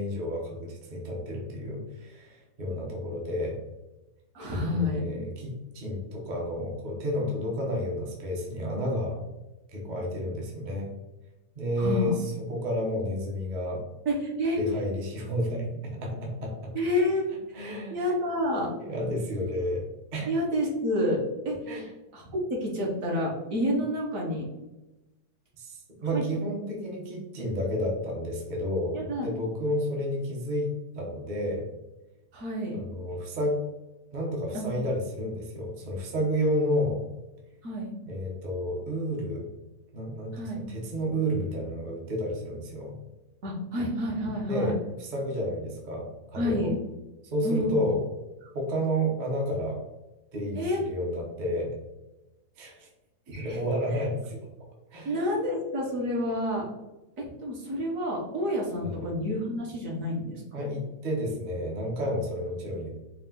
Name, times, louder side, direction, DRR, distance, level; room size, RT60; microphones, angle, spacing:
voice 1, 0.0-3.6 4.7-9.2 9.7-10.9 11.6-13.8 14.6-16.7 17.5-17.9 18.8-19.9 20.1-20.3 21.7-21.9 25.6-29.0 29.2-31.7 32.7-33.6 34.1-37.0 38.1-39.4 39.9-42.9 44.4-46.7 47.3-48.1 48.5-49.8 50.3-51.7 52.6-52.9 53.3-54.4 54.9-55.2 58.8-59.0 60.5-62.9, equal, 40° right, -2 dB, 0.7 m, -31 dB
voice 2, 4.3-5.1 11.8-12.2 14.0-14.6 16.7-17.3 17.9-18.7 20.3-21.6 22.1-24.5 26.1-26.2 28.9-29.3 32.3-32.8 34.5-34.7 37.6-37.9 40.3-40.7 43.4-44.7 46.3-46.8 47.4-47.8 50.5-50.8 53.3-53.6 55.0-56.7 57.2-60.7, left 1 dB, 55° right, -2 dB, 1.2 m, -29 dB
4.7 x 2.4 x 3.7 m, 1.0 s
omnidirectional pair, 1.8 m